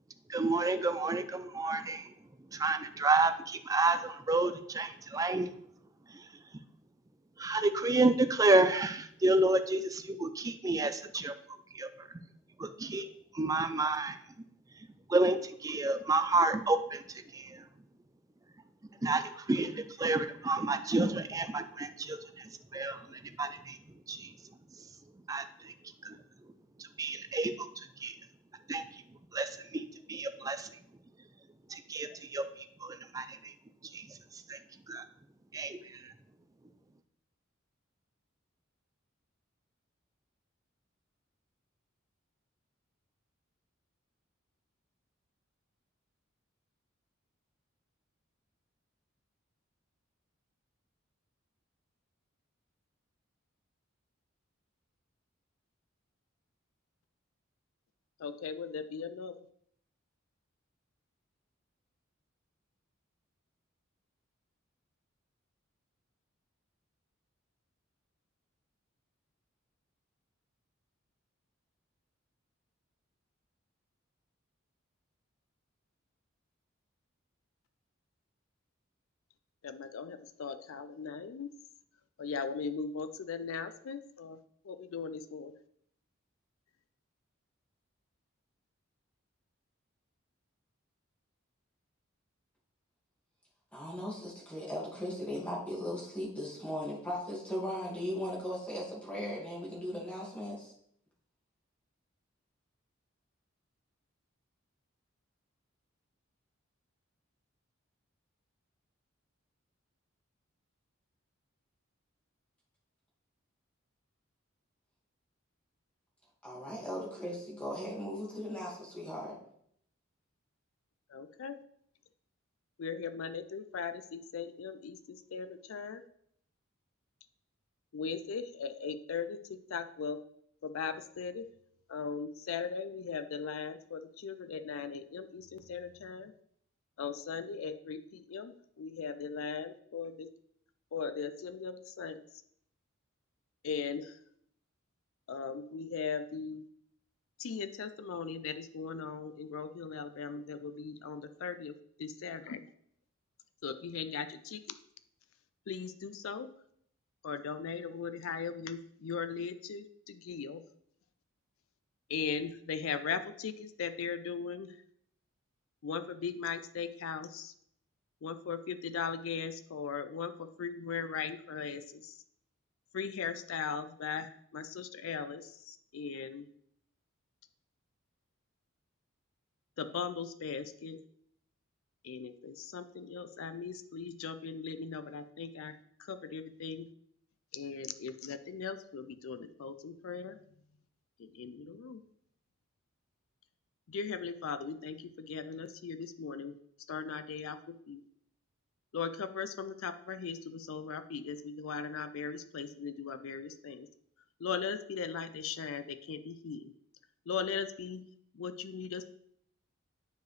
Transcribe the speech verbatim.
Good morning, good morning, good morning. Trying to drive and keep my eyes on the road and change the lane. I decree and declare, dear Lord Jesus, you will keep me as a cheerful giver. You will keep my mind willing to give, my heart open to give. And I decree and declare it upon my children and my grandchildren as well. In the mighty name of Jesus, I thank you, God, to being able to give. I thank you for blessing me to be a blessing to give to your people in the mighty name of Jesus. Thank you, God. Amen. Okay, will there be enough? Am I gonna have to start calling names? Or y'all want me to move on to the announcements? Or what we doing this morning? I don't know, Sister Chris, Elder Christie, they might be a little sleep this morning. Prophet Teron, do you want to go and say us a prayer and then we can do the announcements? All right, Elder Christie, go ahead and move into the announcements, sweetheart. Okay. We're here Monday through Friday, six a.m. Eastern Standard Time. Wednesday at eight thirty, TikTok well for Bible study. On Saturday, we have the lines for the children at nine a.m. Eastern Standard Time. On Sunday at three p.m., we have the line for the for the Assembly of the Saints. And um, we have the tea and testimony that is going on in Grove Hill, Alabama, that will be on the thirtieth this Saturday. So if you hadn't got your ticket, please do so, or donate, or whatever, however you, you're led to, to give. And they have raffle tickets that they're doing, one for Big Mike Steakhouse, one for a fifty dollar gas card, one for free run writing classes, free hairstyles by my sister Alice, and the bundles basket. And if there's something else I missed, please jump in and let me know. But I think I covered everything. And if nothing else, we'll be doing the closing prayer and ending the room. Dear Heavenly Father, we thank you for gathering us here this morning, starting our day off with you. Lord, cover us from the top of our heads to the sole of our feet as we go out in our various places and do our various things. Lord, let us be that light that shines that can't be hidden. Lord, let us be what you need us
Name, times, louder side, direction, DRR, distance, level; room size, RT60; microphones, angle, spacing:
voice 1, 0.3-2.1 2.5-5.5 6.1-6.3 7.4-11.3 11.7-12.1 12.6-13.1 13.3-14.2 15.1-17.6 19.0-23.8 24.1-24.3 25.3-25.7 26.0-26.2 26.8-28.2 28.7-28.8 29.3-30.7 31.7-33.5 33.9-34.6 34.9-35.0 35.5-36.1, right 2 dB, 15° right, 10 dB, 0.4 m, -30 dB
voice 2, 58.2-59.4 79.6-81.5 82.2-84.4 84.6-85.5 121.1-121.6 122.8-126.0 127.9-130.2 130.6-131.4 131.9-136.3 137.0-140.3 140.9-142.2 143.6-144.2 145.3-146.6 147.4-152.6 153.6-154.7 155.7-156.5 157.2-160.6 162.1-164.8 165.8-167.5 168.2-172.2 172.9-176.5 179.8-181.0 182.0-186.9 187.5-190.4 191.2-192.0 193.9-196.5 196.9-198.0 198.9-203.9 204.4-206.7 207.3-208.0 208.3-209.0, left 6 dB, 80° left, 11 dB, 0.4 m, -38 dB
voice 3, 93.7-100.7 116.4-119.4, left 1 dB, 5° left, -5 dB, 1.8 m, -38 dB
9.3 x 4.7 x 3.2 m, 0.66 s
head